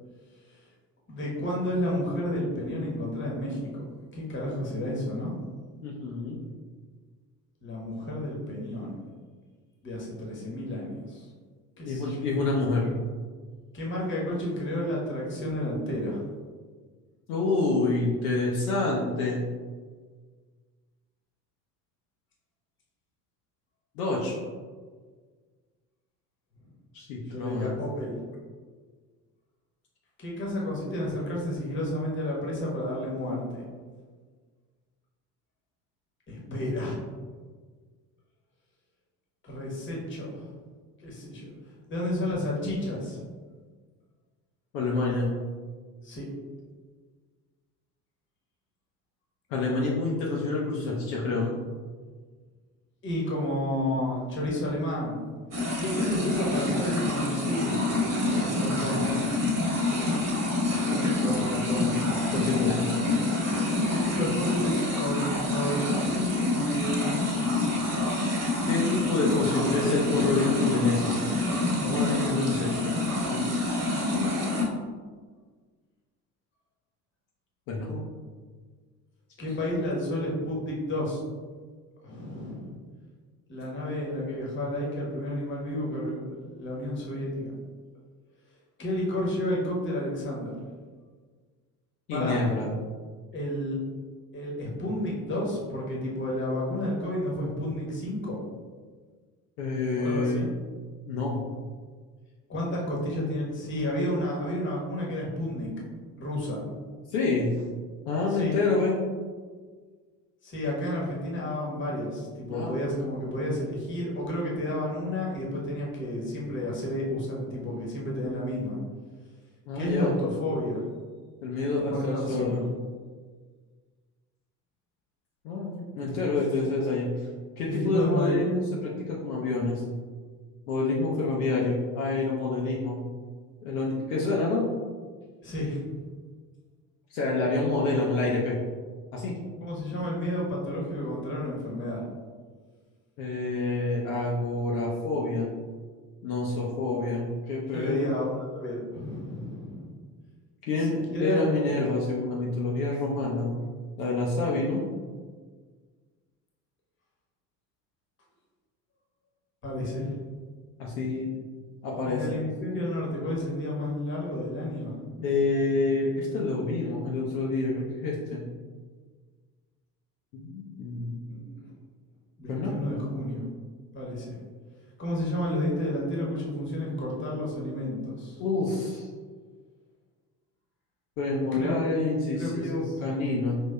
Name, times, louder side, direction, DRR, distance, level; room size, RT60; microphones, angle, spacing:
voice 1, 1.1-5.4 7.6-9.0 9.8-11.2 11.8-12.2 13.7-16.2 27.3-28.2 30.2-33.6 36.3-37.0 39.4-40.5 41.0-41.5 41.9-43.2 46.0-46.3 53.0-55.2 55.8-57.8 58.3-59.1 60.9-62.2 63.9-67.7 79.4-81.2 82.0-82.8 83.5-87.5 88.8-90.5 92.1-92.4 93.3-93.8 94.3-98.4 100.0-100.5 102.5-105.7 106.2-106.6 108.4-108.6 110.4-118.8 119.7-120.8 121.6-122.6 127.7-128.6 135.4-135.8 139.6-142.0 147.7-149.9 150.8-150.9 151.1-151.5 159.6-160.2 162.0-165.0 171.3-171.6 172.4-173.4 173.9-174.4 175.0-178.4 181.5-181.9 182.4-183.0, left 1 dB, 25° left, -3 dB, 1.1 m, -31 dB
voice 2, 5.8-6.4 11.8-12.9 17.3-19.4 24.0-24.3 26.9-27.8 44.7-45.3 49.5-51.5 62.3-62.9 68.7-71.2 71.8-72.9 73.2-73.4 77.7-78.1 92.1-92.7 99.6-100.5 101.1-101.4 107.1-107.5 108.0-109.0 112.5-112.7 119.7-120.2 121.4-122.6 125.4-127.1 127.6-129.8 130.7-133.0 133.6-134.7 137.1-138.6 139.1-139.3 143.2-145.5 146.2-148.1 150.7-153.5 154.0-154.8 160.8-161.3 161.8-162.2 165.2-168.4 170.3-171.2 172.5-172.7 178.4-179.1 181.2-183.6, left 3 dB, 60° left, -4 dB, 0.8 m, -27 dB
sound 1, 55.5-74.7, left 2 dB, 30° right, 1.2 m, -27 dB
5.3 x 3.0 x 2.2 m, 1.5 s
figure-of-eight pair, 60°, 49 cm